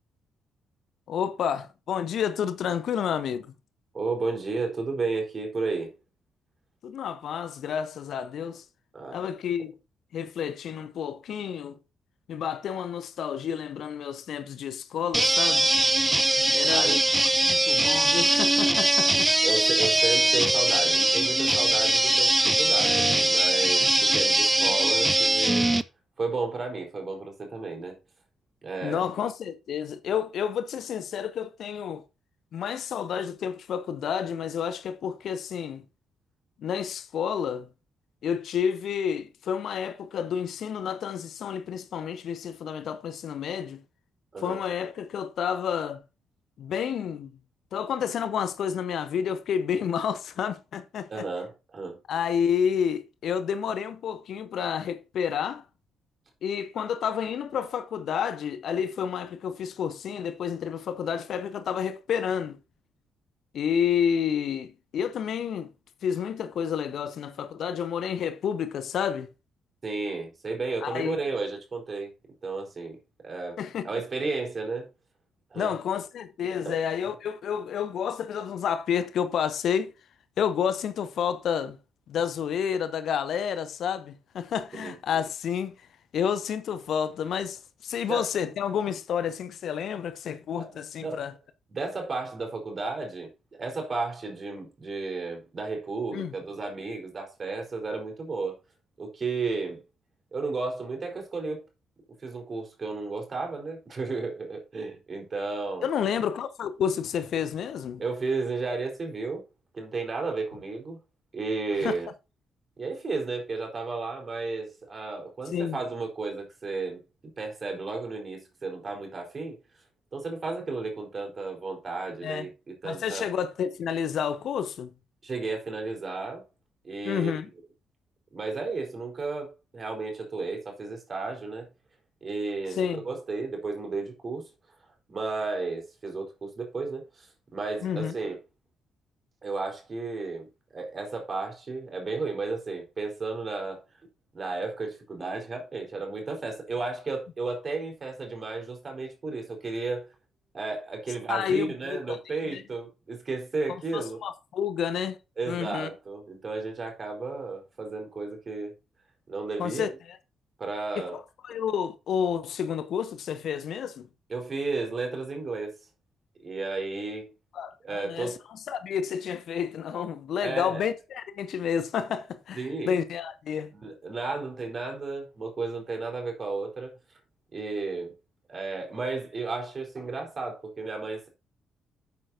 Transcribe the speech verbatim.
Opa, bom dia, tudo tranquilo, meu amigo? Ô, bom dia, tudo bem aqui e por aí? Tudo na paz, graças a Deus. Tava Ah, aqui refletindo um pouquinho, me bateu uma nostalgia lembrando meus tempos de escola, sabe? Era muito bom, viu? eu, se- eu sempre tenho saudade. Não tenho muita saudade do tempo de faculdade, assim, mas do tempo de escola eu tive. Foi bom pra mim, foi bom pra você também, né? É, Não, com certeza. Eu, eu vou te ser sincero que eu tenho mais saudade do tempo de faculdade, mas eu acho que é porque, assim, na escola, eu tive. Foi uma época do ensino, na transição ali, principalmente do ensino fundamental para o ensino médio. Foi uma aham. época que eu tava bem. Tava acontecendo algumas coisas na minha vida, eu fiquei bem mal, sabe? Aham, aham. Aí eu demorei um pouquinho para recuperar. E quando eu tava indo para a faculdade, ali foi uma época que eu fiz cursinho, depois entrei para faculdade, foi a época que eu tava recuperando. E eu também fiz muita coisa legal assim na faculdade. Eu morei em República, sabe? Sim, sei bem, eu também Aí, morei, eu já te contei. Então, assim, é, é uma experiência, né? não, com certeza. É, aí eu, eu, eu, eu gosto, apesar dos apertos que eu passei, eu gosto, sinto falta da zoeira, da galera, sabe? Sim. Assim, eu sinto falta. Mas se Não, você tem alguma história assim que você lembra, que você curta assim não, pra. dessa parte da faculdade, essa parte de, de- da República, Hum. dos amigos, das festas, era muito boa. O que eu não gosto muito é que eu escolhi, eu fiz um curso que eu não gostava, né? Eu Então, não lembro qual foi o curso que você fez mesmo? eu fiz engenharia civil, que não tem nada a ver comigo, e, e aí fiz, né? Porque eu já estava lá, mas ah, quando você Sim. faz uma coisa que você percebe logo no início que você não está muito afim, então você não faz aquilo ali com tanta vontade, né? É. E, e Mas você tanta. chegou a ter- finalizar o curso? Cheguei a finalizar, e Uhum. mas é isso, nunca realmente atuei, só fiz estágio, né? E nunca Sim. gostei, depois mudei de curso, mas fiz outro curso depois, né? Mas Uhum. assim, eu acho que é- essa parte é bem ruim, mas assim, pensando na, na época de dificuldade, realmente era muita festa. Eu acho que eu, eu até ia em festa demais justamente por isso. Eu queria é, aquele Sair vazio, um né, pouco no ali, né? peito, esquecer Como se fosse aquilo. uma fuga, né? Uhum. Exato. Então a gente acaba fazendo coisa que não Com devia certeza. E para. qual foi o, o segundo curso que você fez mesmo? Eu fiz letras em inglês. E aí, é, Ah, essa eu tô... não sabia que você tinha feito, não. Legal, bem é, diferente mesmo da sim, engenharia. nada, não tem nada, uma coisa não tem nada a ver com a outra. E, é, mas eu acho isso engraçado, porque minha mãe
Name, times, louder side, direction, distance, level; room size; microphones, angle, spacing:
voice 1, 1.1-3.5 6.8-8.6 9.1-9.7 10.1-11.8 12.3-15.7 16.5-16.9 17.4-19.3 28.8-32.0 32.5-35.8 36.6-37.7 38.2-43.8 44.4-46.0 46.6-47.3 47.7-51.2 52.1-55.6 56.4-62.6 63.5-65.7 66.0-69.3 70.8-71.2 73.6-73.9 75.6-79.9 80.4-81.8 82.1-85.7 86.1-91.3 96.1-96.3 105.8-108.0 111.8-111.9 115.5-115.8 122.2-122.5 122.8-124.9 127.0-127.5 132.8-133.0 137.8-138.1 151.3-152.2 152.5-152.6 153.9-155.2 155.5-155.9 159.6-160.2 161.0-164.1 167.5-168.3 168.7-173.7, left 8 dB, 55° left, 1.0 m, -30 dB
voice 2, 3.9-5.9 8.9-9.2 16.7-16.9 19.1-25.7 26.2-27.9 28.6-29.1 44.3-44.6 51.1-52.0 69.8-72.1 72.4-73.0 73.2-73.6 73.8-74.9 75.5-75.7 76.6-76.8 77.1-77.2 84.7-85.0 88.1-88.3 90.6-90.7 91.0-91.2 91.7-93.3 93.6-98.5 99.0-99.8 100.3-101.6 102.2-105.9 108.0-109.4 109.7-111.0 111.3-112.1 112.8-117.0 117.4-119.6 120.1-123.3 125.2-126.4 126.8-127.3 128.3-131.7 132.2-134.4 135.1-138.4 139.4-140.5 140.7-143.8 144.3-150.1 150.5-154.2 155.4-158.7 159.3-159.9 160.6-161.2 164.3-165.7 166.4-167.3 167.8-168.4 170.4-170.8 172.5-173.0 173.7-176.9 177.5-178.1 178.5-181.3, right 3 dB, 40° right, 4.6 m, -33 dB
sound 1, 15.1-25.8, right 1 dB, 15° right, 0.8 m, -22 dB
11.0 x 8.9 x 2.8 m
figure-of-eight pair, 40°, 0 cm